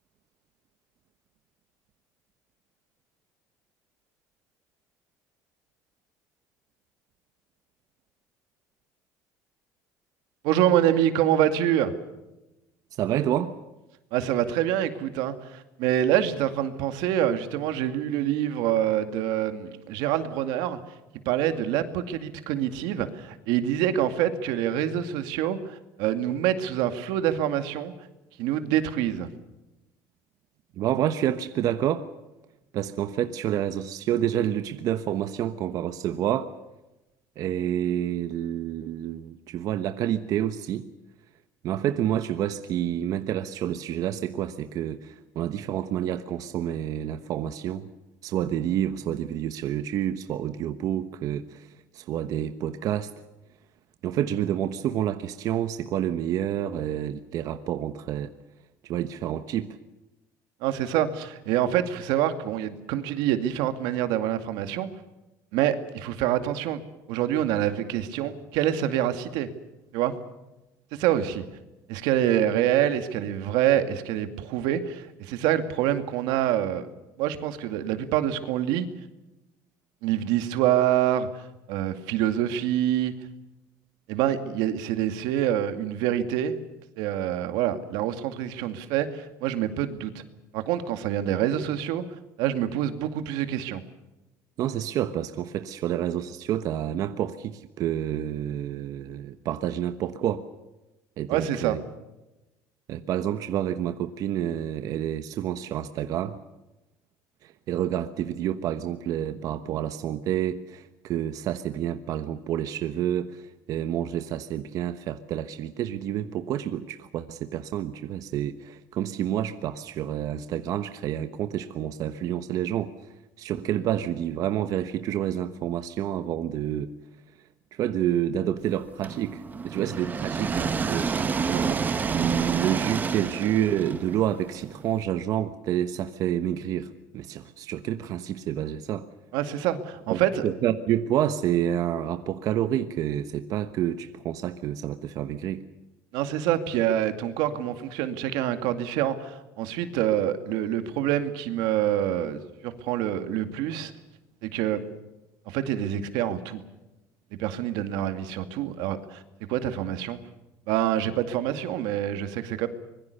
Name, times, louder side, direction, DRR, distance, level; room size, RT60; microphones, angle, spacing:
voice 1, 10.4-11.9 14.1-20.8 21.3-27.9 28.4-29.3 60.6-64.9 65.5-66.8 67.1-69.5 69.9-70.1 70.9-71.4 71.9-76.9 77.2-78.9 80.0-81.4 81.7-83.1 84.1-86.6 87.0-90.2 90.5-92.0 92.4-93.8 101.3-101.8 139.3-140.4 146.1-153.9 154.4-154.8 155.5-156.6 157.4-159.2 159.5-160.2 160.7-162.7, right 11 dB, 85° right, 9 dB, 2.3 m, -26 dB
voice 2, 13.0-13.6 30.8-32.1 32.7-36.5 37.4-40.9 41.6-47.9 48.2-53.1 54.0-58.3 58.8-59.8 94.6-100.5 101.2-101.8 102.9-106.4 107.4-126.9 127.7-139.1 140.1-145.6, right 11 dB, 55° right, 10 dB, 1.2 m, -29 dB
sound 1, 129.0-134.9, right 5 dB, 25° right, 1.2 m, -29 dB
25.0 x 22.0 x 6.8 m, 0.99 s
cardioid pair, 145°, 7 cm